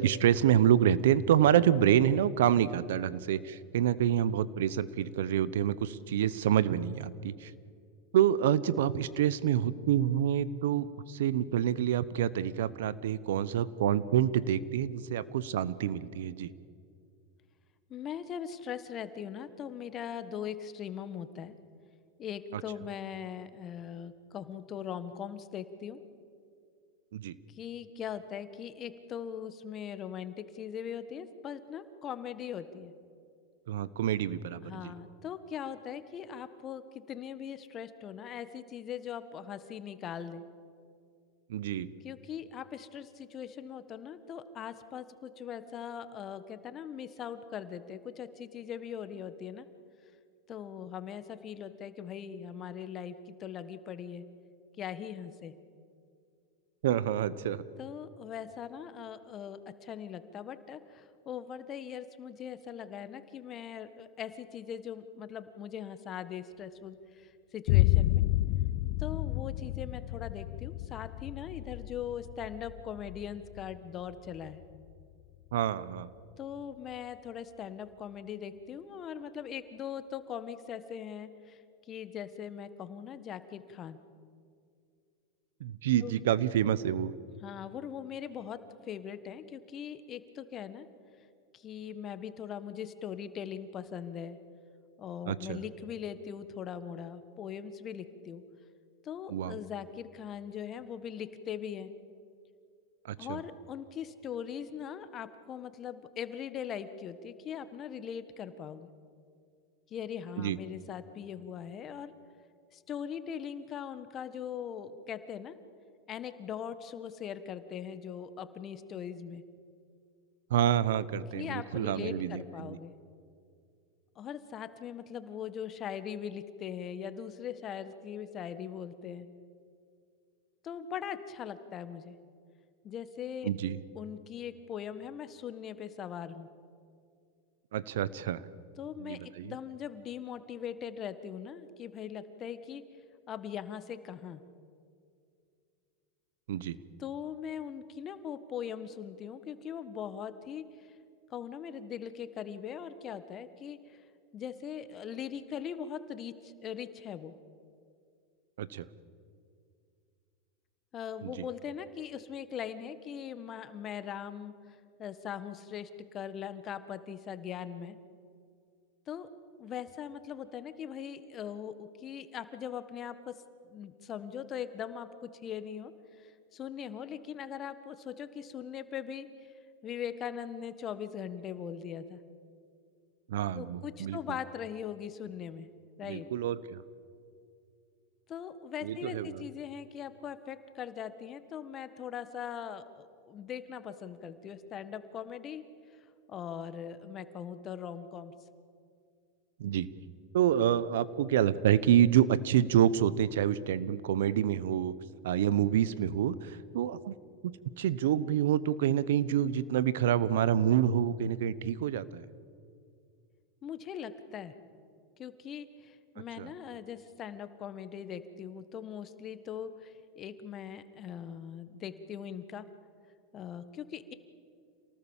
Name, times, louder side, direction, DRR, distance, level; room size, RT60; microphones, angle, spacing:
voice 1, 0.0-7.5 8.1-16.5 22.5-22.6 27.1-27.3 33.7-34.9 41.5-41.9 56.8-57.6 75.5-76.1 85.6-87.1 95.3-95.6 99.3-99.6 103.1-103.4 110.4-110.6 120.5-122.8 133.4-133.8 137.7-138.4 139.0-139.5 146.5-146.8 158.6-158.8 161.2-161.3 183.3-184.2 186.0-186.8 188.8-189.4 199.6-199.9 200.3-204.9 205.2-207.1 207.4-212.2 216.4-216.5, right 10 dB, 80° right, 18 dB, 0.9 m, -27 dB
voice 2, 17.9-21.5 22.2-26.0 27.5-32.9 34.6-40.4 42.0-49.7 50.5-54.2 54.8-55.5 57.8-68.2 69.0-74.6 76.4-81.6 81.9-84.0 86.0-86.2 87.4-88.6 88.9-90.9 91.5-94.4 95.0-98.4 99.0-101.9 103.2-108.9 109.9-112.1 112.7-115.6 116.1-119.4 121.3-122.9 124.1-129.3 130.6-132.1 132.8-133.5 133.9-136.5 138.8-142.8 143.3-144.4 147.0-150.9 151.3-154.0 154.3-157.3 160.9-164.5 165.0-167.9 169.1-169.3 169.6-173.3 173.6-175.9 176.2-179.3 179.8-182.2 183.5-185.7 186.0-186.3 188.3-195.6 196.3-198.3 213.6-214.5 215.2-222.7 223.3-224.1, left 8 dB, 35° left, 11 dB, 1.5 m, -41 dB
Boom, 67.7-75.5, left 17 dB, 65° left, 0.5 m, -30 dB
27.5 x 18.5 x 7.3 m, 2.3 s
hypercardioid pair, 110°, 0 cm